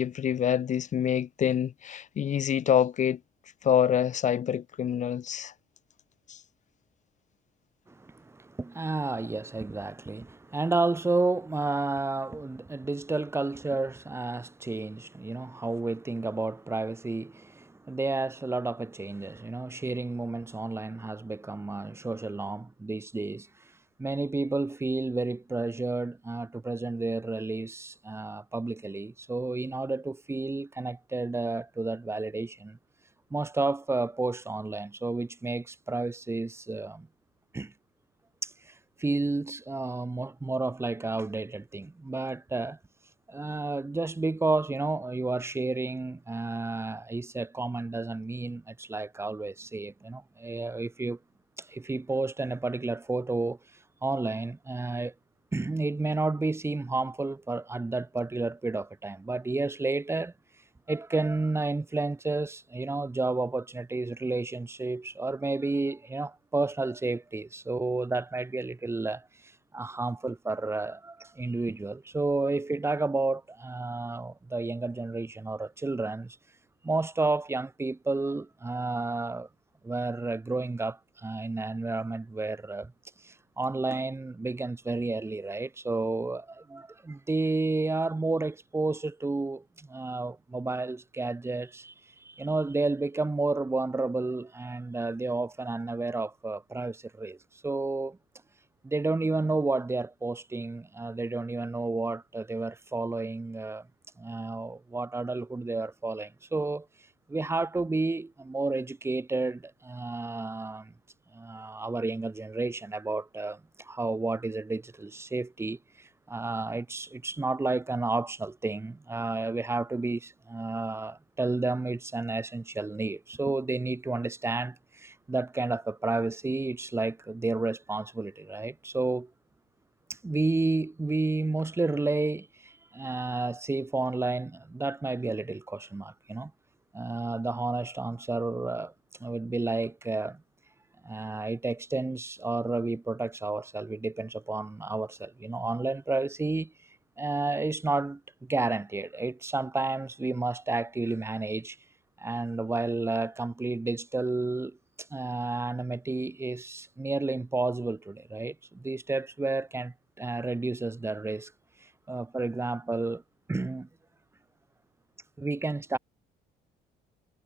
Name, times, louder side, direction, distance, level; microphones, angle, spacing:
voice 1, 0.0-3.2 3.6-5.5 6.3-6.4, left 9 dB, 45° left, 1.7 m, -26 dB
voice 2, 7.9-23.5 24.0-32.8 33.3-37.1 37.5-37.7 38.4-38.7 39.0-42.8 43.3-51.2 51.6-53.6 54.0-55.1 55.5-60.3 60.9-76.4 76.8-79.5 79.8-82.9 83.2-91.9 92.2-97.4 97.6-98.2 98.8-103.9 104.2-106.9 107.3-110.9 111.3-129.3 130.1-136.5 136.9-138.9 139.2-140.4 141.0-146.7 147.2-151.8 152.2-154.8 155.1-161.5 161.8-163.2 163.5-163.9 165.4-166.0, right 3 dB, 15° right, 2.3 m, -31 dB
cardioid pair, 110°, 17 cm